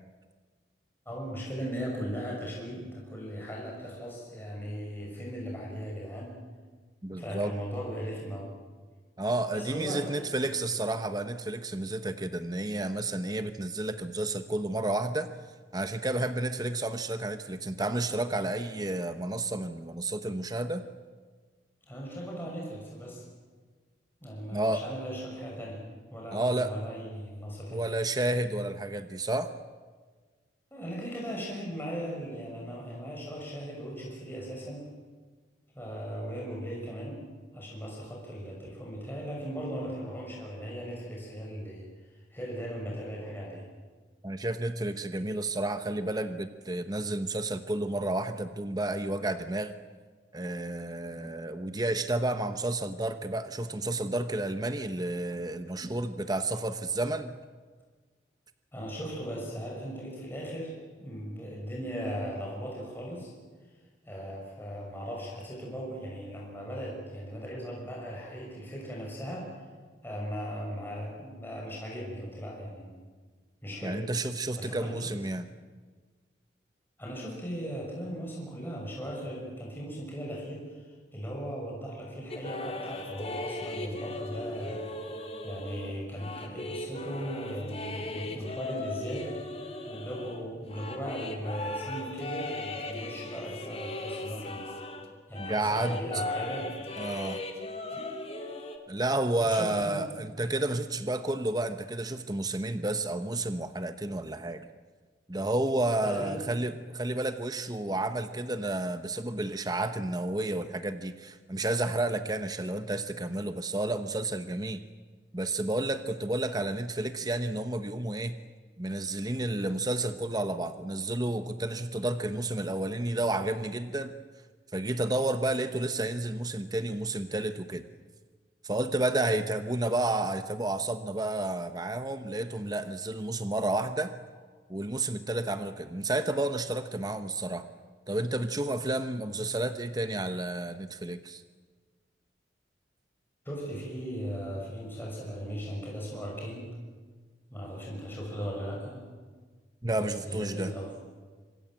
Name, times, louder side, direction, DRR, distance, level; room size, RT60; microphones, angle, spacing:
voice 1, 1.1-6.3 7.1-8.5 9.5-10.6 21.9-23.2 24.2-25.8 26.1-27.8 30.7-34.9 35.7-37.2 37.5-41.9 42.3-43.6 58.7-60.7 61.0-63.3 64.0-69.5 70.0-73.0 73.6-74.0 74.6-75.1 77.0-80.8 81.1-84.8 85.4-89.3 89.9-94.6 95.3-96.7 97.9-98.1 99.4-100.0 106.0-106.5 143.4-146.7 147.5-149.0 150.0-150.9, equal, 10° left, -3 dB, 6.2 m, -38 dB
voice 2, 7.0-7.5 9.2-15.3 15.7-20.8 24.5-24.8 26.3-26.7 27.7-29.5 44.2-49.7 50.3-57.4 73.8-75.4 95.4-96.2 97.0-97.4 98.9-104.7 105.3-114.8 115.3-118.4 118.8-124.1 124.7-127.8 128.6-134.1 134.7-137.7 138.1-141.4 149.8-150.7, right 2 dB, 20° right, 9 dB, 1.0 m, -31 dB
sound 1, 82.3-95.1 95.3-98.8, left 2 dB, 35° left, 2.5 m, -38 dB
26.5 x 25.5 x 7.7 m, 1.4 s
head